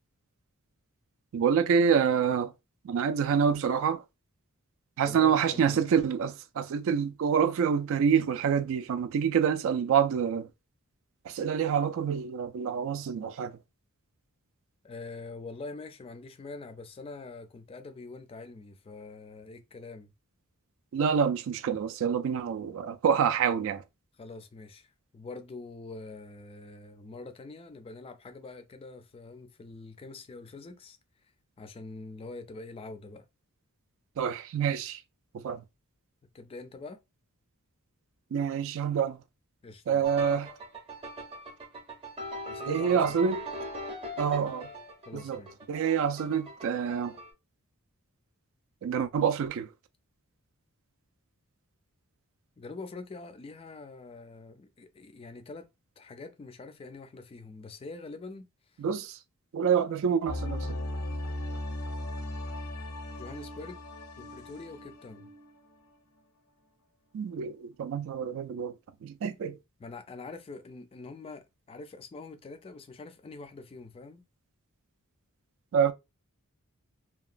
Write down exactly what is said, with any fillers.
بقول لك ايه آه، انا قاعد زهقان قوي بصراحه. حاسس ان انا وحشني اسئله الأس- اسئله الجغرافيا والتاريخ والحاجات دي، فما تيجي كده نسال بعض آه، اسئله ليها علاقه بال- بالعواصم او حاجه. أه والله ماشي، ما عنديش مانع، بس انا كنت ادبي وانت علمي، فايه الكلام؟ لا لا مش مشكله، بس يلا بينا و- وهحاول يعني. خلاص ماشي. وبرضو أه مرة تانية نبقى نلعب حاجة بقى كده في في الكيمستري او الفيزيكس، عشان اللي هو تبقى ايه العودة بقى. طيب ماشي وفهم. تبدأ انت بقى. ماشي هبدا أنا. قشطة يلا. آه، أسئلة ايه هي عواصم بقى. عاصمه اه اه خلاص ماشي. بالظبط، ايه هي عاصمه آه جنوب افريقيا؟ جنوب افريقيا ليها يعني ثلاث حاجات، مش عارف يعني واحدة فيهم، بس هي غالبا بص، ولا أي واحده فيهم احسن نفسك. جوهانسبرج وبريتوريا وكيب تاون. طب ما انت غالبا دلوقتي ما انا انا عارف ان ان هم، عارف اسمائهم الثلاثه، بس مش عارف انهي واحده فيهم، فاهم؟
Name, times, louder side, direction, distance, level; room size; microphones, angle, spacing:
voice 1, 1.3-2.5 2.8-4.0 5.0-10.5 11.2-13.6 20.9-23.8 34.2-35.0 35.3-35.6 38.3-39.2 39.9-40.5 42.7-43.4 44.2-44.7 45.1-45.4 45.7-47.2 48.8-49.7 58.8-59.2 59.5-60.8 67.1-68.7 69.0-69.6 75.7-75.9, right 7 dB, 60° right, 0.3 m, -27 dB
voice 2, 5.0-5.8 14.8-20.1 24.2-31.0 31.6-33.3 36.3-37.0 39.6-40.1 42.5-43.3 45.1-45.5 52.6-55.7 56.0-58.5 58.7-58.8 63.2-63.8 64.2-65.3 69.8-74.2, left 3 dB, 25° left, 0.3 m, -44 dB
sound 1, 40.0-47.3, right 1 dB, 25° right, 0.7 m, -41 dB
sound 2, 60.3-65.9 66.2-66.3, left 1 dB, 70° left, 0.6 m, -37 dB
2.8 x 2.2 x 2.4 m
head